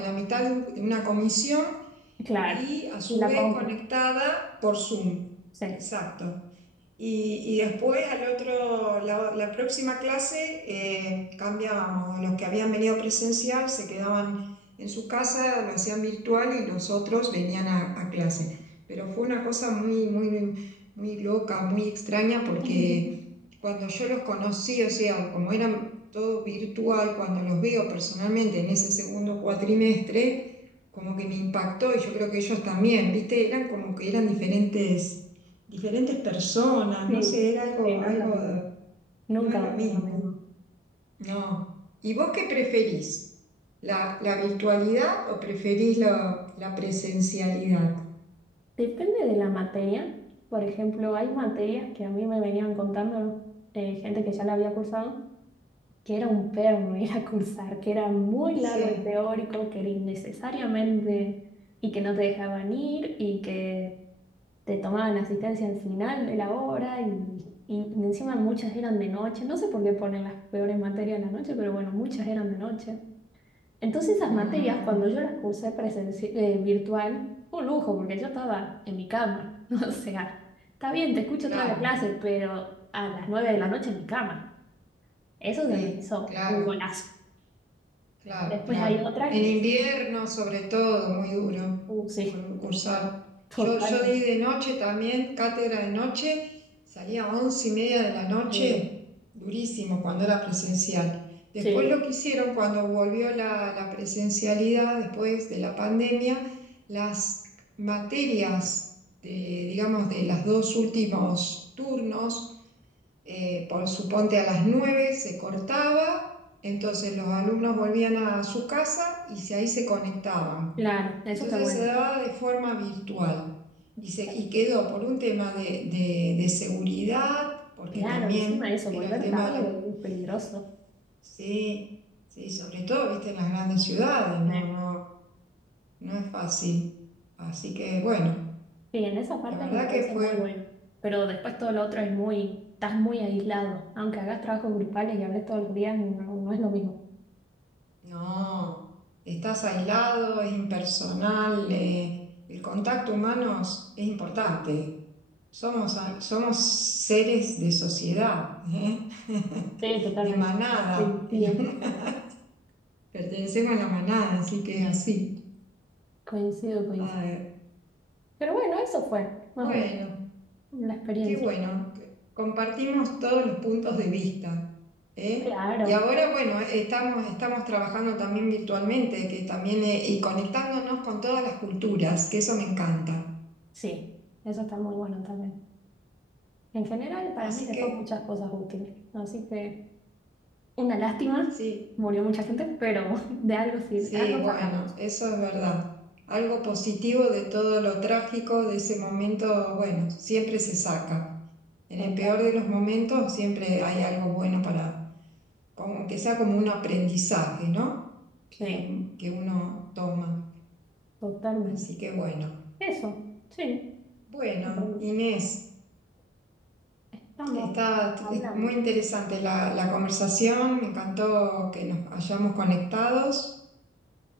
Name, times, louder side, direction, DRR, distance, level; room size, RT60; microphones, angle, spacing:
voice 1, 0.0-1.8 2.5-5.2 5.7-6.4 7.0-14.4 14.8-18.6 18.9-20.7 21.0-23.1 23.6-25.8 26.1-30.4 30.9-35.1 35.7-38.6 39.4-40.2 41.2-41.7 42.0-43.2 43.8-47.9 58.7-59.1 74.3-75.1 81.5-81.9 85.7-85.9 86.3-86.7 88.2-89.0 89.3-91.8 92.3-93.1 93.6-96.5 97.0-98.9 99.3-101.1 101.5-106.6 106.9-107.3 107.8-108.8 109.2-112.5 113.3-116.2 116.6-120.7 121.3-123.5 124.0-127.5 127.8-128.6 128.9-129.6 131.2-131.8 132.4-135.0 136.0-136.9 137.4-138.4 139.5-140.4 148.0-148.8 149.3-152.1 152.5-154.9 155.5-159.6 160.2-162.2 163.1-165.3 167.0-167.4 169.6-170.2 171.3-172.1 172.4-174.6 175.2-175.5 175.8-183.2 187.4-187.9 191.6-191.8 194.1-195.9 196.3-201.3 201.9-204.9 205.8-207.9 208.6-210.4 212.0-212.5 214.3-215.5 217.5-223.5, right 1 dB, 45° right, 1 dB, 1.3 m, -27 dB
voice 2, 2.2-2.6 3.1-3.5 5.6-5.8 22.6-23.0 37.1-37.3 37.8-38.6 39.3-40.3 48.8-50.1 50.5-53.3 53.7-55.1 56.1-61.3 61.8-63.9 64.7-67.4 67.7-73.0 73.8-77.2 77.5-80.3 80.8-82.6 82.9-84.4 85.4-87.0 88.5-89.5 91.9-92.3 93.5-94.1 98.5-98.8 101.6-101.9 120.8-121.9 127.9-130.6 134.5-134.6 138.9-140.6 141.0-142.5 142.8-146.9 156.0-156.1 159.8-160.4 160.9-161.5 166.3-167.1 168.4-169.3 169.5-170.0 170.7-171.4 175.4-175.9 183.8-184.0 184.4-185.5 186.7-188.9 189.1-189.7 190.8-191.5 192.0-194.8 202.0-202.4 208.6-208.8 211.2-211.8 212.8-213.1 213.6-213.8 214.6-215.2 217.4-217.7 218.2-218.7, right 1 dB, ahead, -1 dB, 1.4 m, -29 dB
15.0 x 5.9 x 2.9 m, 0.76 s
head